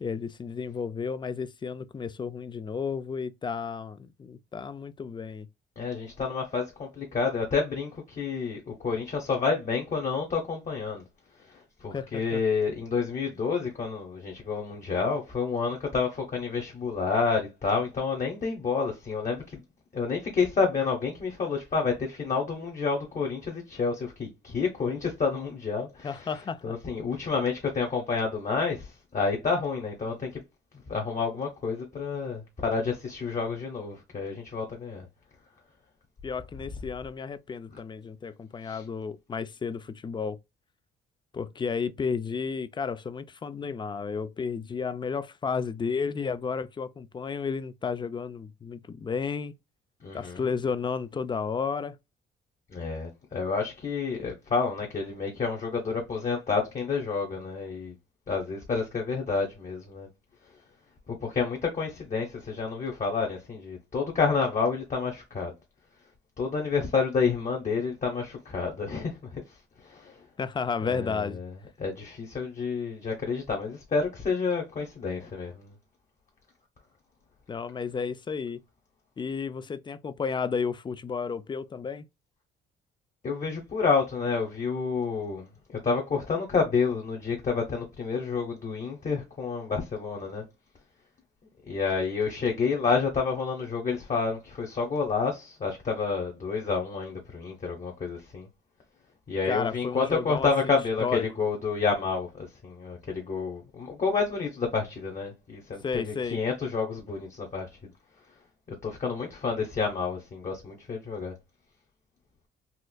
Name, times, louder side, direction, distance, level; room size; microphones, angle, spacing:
voice 1, 0.0-5.5 11.9-12.4 26.0-26.8 36.2-40.4 41.3-49.5 50.1-52.0 70.4-71.4 77.5-78.6 79.2-82.0 99.4-101.3 105.8-106.4, left 5 dB, 25° left, 0.4 m, -32 dB
voice 2, 5.8-11.0 11.5-19.6 19.9-26.3 26.6-30.4 30.9-35.1 38.6-38.8 50.0-50.4 52.7-57.9 58.3-60.1 61.1-65.5 66.4-69.4 69.8-70.2 70.8-71.1 71.4-71.5 71.8-75.7 83.2-85.5 85.8-90.4 91.7-98.5 99.3-107.9 108.8-111.3, left 5 dB, 40° left, 0.9 m, -29 dB
4.3 x 2.4 x 2.2 m
cardioid pair, 90°, 20 cm